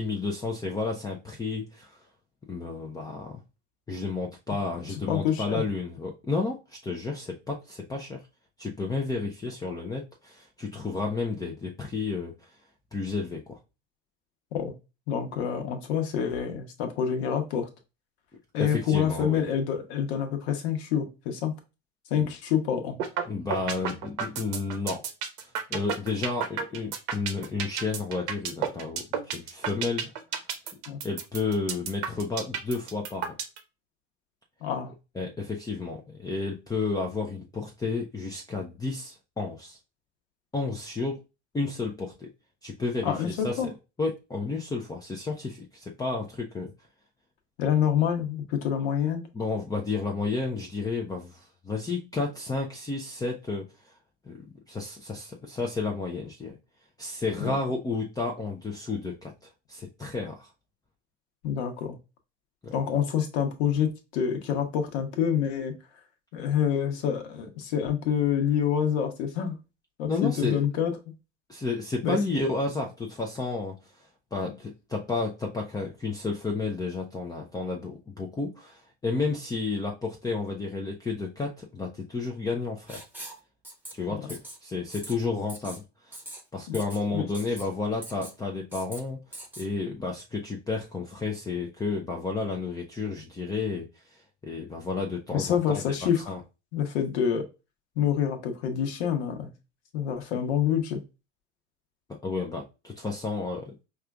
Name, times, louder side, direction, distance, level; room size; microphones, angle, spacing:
voice 1, 0.0-2.0 2.5-3.4 3.9-8.2 8.6-12.6 12.9-13.6 18.6-19.4 22.2-22.3 23.3-25.0 25.4-30.1 30.7-30.8 31.0-33.4 35.1-39.8 40.5-41.2 41.5-42.3 42.6-43.6 44.0-46.7 49.3-53.9 54.2-56.6 57.0-60.5 62.6-62.7 70.1-70.6 71.5-83.0 83.9-86.2 86.5-96.4 102.2-103.7, left 3 dB, 10° left, 0.5 m, -32 dB
voice 2, 5.1-5.6 14.5-14.7 15.1-17.7 18.5-21.5 22.1-23.0 30.9-31.0 34.6-34.9 43.0-43.7 47.6-49.3 57.4-57.5 61.4-62.0 62.7-65.7 66.3-69.6 70.0-70.9 72.0-72.2 86.7-86.8 87.1-87.3 95.3-96.3 96.7-97.4 98.0-99.5 99.9-101.0, left 8 dB, 60° left, 1.1 m, -27 dB
sound 1, 23.0-23.2 23.5-33.6, right 7 dB, 65° right, 1.0 m, -30 dB
Writing, 82.9-83.4 83.6-83.9 84.3-84.6 84.9-85.1 85.5-85.8 86.1-86.4 86.7-87.0 87.3-87.6 88.0-88.3 88.7-89.0 89.3-89.7, right 1 dB, 5° right, 0.9 m, -41 dB
5.4 x 2.4 x 2.3 m
hypercardioid pair, 80°, 37 cm